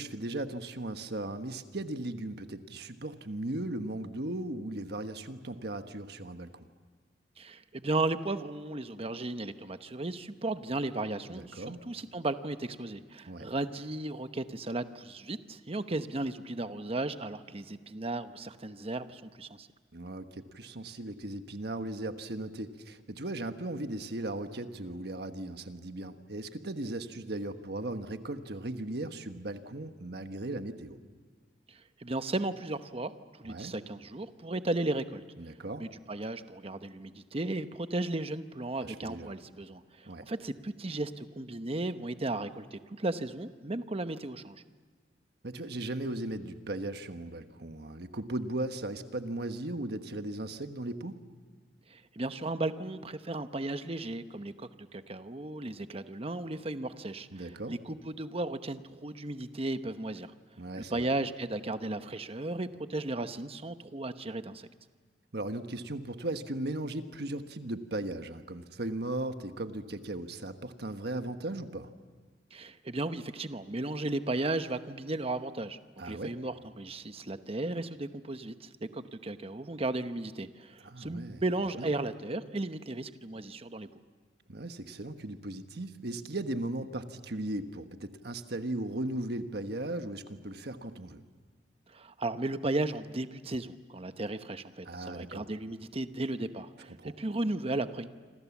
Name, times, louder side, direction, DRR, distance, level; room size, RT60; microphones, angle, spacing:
voice 1, 0.0-6.6 11.3-11.8 13.3-13.5 19.9-31.0 33.4-33.7 35.4-35.8 38.8-39.3 40.1-40.2 45.4-51.2 57.3-57.8 60.6-61.1 65.3-71.9 76.0-76.3 80.8-81.4 81.8-81.9 84.5-91.2 94.8-95.5 96.9-97.1, right 1 dB, 65° right, 8 dB, 1.4 m, -37 dB
voice 2, 7.4-19.7 31.7-33.1 33.4-35.2 35.8-44.6 51.9-60.3 60.8-64.7 72.5-75.8 76.0-83.9 91.9-98.1, right 2 dB, 35° right, 10 dB, 0.9 m, -35 dB
27.5 x 26.5 x 7.3 m, 1.5 s
head